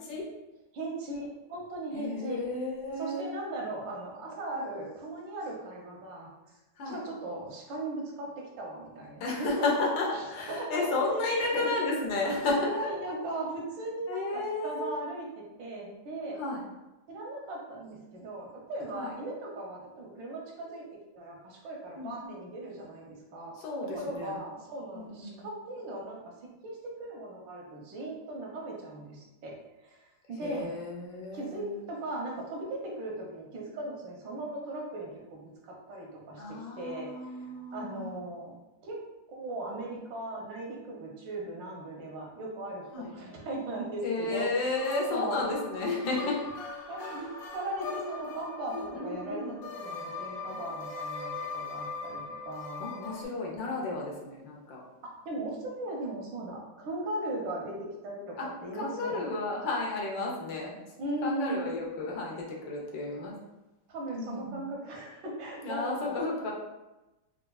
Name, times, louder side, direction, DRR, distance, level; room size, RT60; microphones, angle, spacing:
voice 1, 0.7-2.4 3.0-6.3 6.8-10.9 11.4-11.6 12.6-16.4 17.1-20.8 21.1-23.5 23.9-26.2 26.6-29.5 29.8-30.0 30.3-30.7 31.3-35.4 35.9-37.1 37.7-38.5 38.8-39.0 39.3-44.5 45.1-45.5 46.9-52.8 55.2-59.3 61.0-61.7 63.9-66.2, right 2 dB, 80° right, -1 dB, 1.4 m, -38 dB
voice 2, 1.9-3.3 6.8-7.0 9.2-12.9 14.1-15.0 16.3-16.6 18.9-19.1 21.9-22.3 23.5-24.4 24.9-25.5 30.4-31.8 36.4-38.1 42.9-43.1 44.0-46.4 48.7-49.6 52.8-54.8 58.4-58.5 58.7-60.8 61.2-63.4 64.1-64.6 65.6-66.5, left 3 dB, 85° left, -2 dB, 1.5 m, -33 dB
sound 1, 44.8-53.2, left 4 dB, 70° left, 0.9 m, -40 dB
4.4 x 2.4 x 2.3 m, 1.0 s
omnidirectional pair, 2.0 m